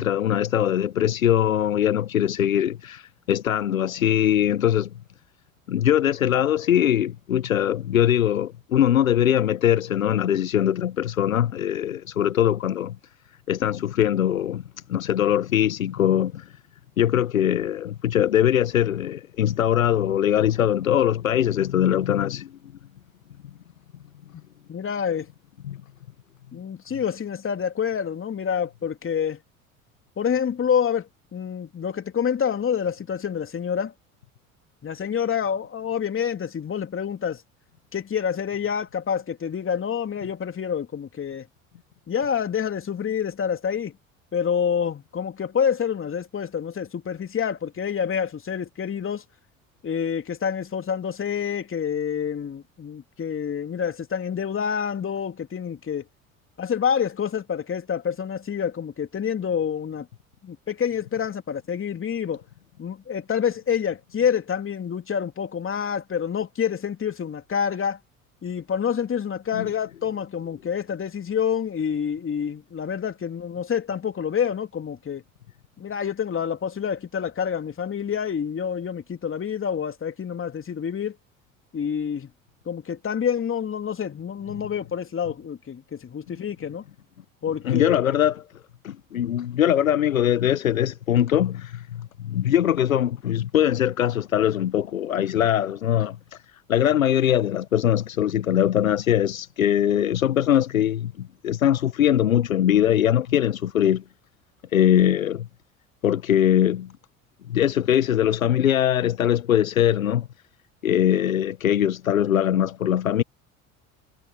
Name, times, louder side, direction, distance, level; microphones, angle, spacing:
voice 1, 0.0-4.9 5.7-13.0 13.5-14.6 14.9-16.4 17.0-22.5 25.6-25.8 69.5-69.7 87.6-88.4 88.8-96.2 96.7-104.0 104.7-105.5 106.0-106.9 107.5-110.3 110.8-113.2, left 10 dB, 80° left, 1.1 m, -22 dB
voice 2, 24.7-25.3 26.5-29.4 30.2-33.9 34.8-37.4 37.9-41.5 42.1-43.9 44.3-49.2 49.8-56.0 56.6-60.1 60.4-62.4 62.8-68.0 68.4-75.2 75.8-81.2 81.7-82.3 82.6-86.8 87.4-88.0, left 7 dB, 30° left, 3.2 m, -27 dB
figure-of-eight pair, 65°, 40 cm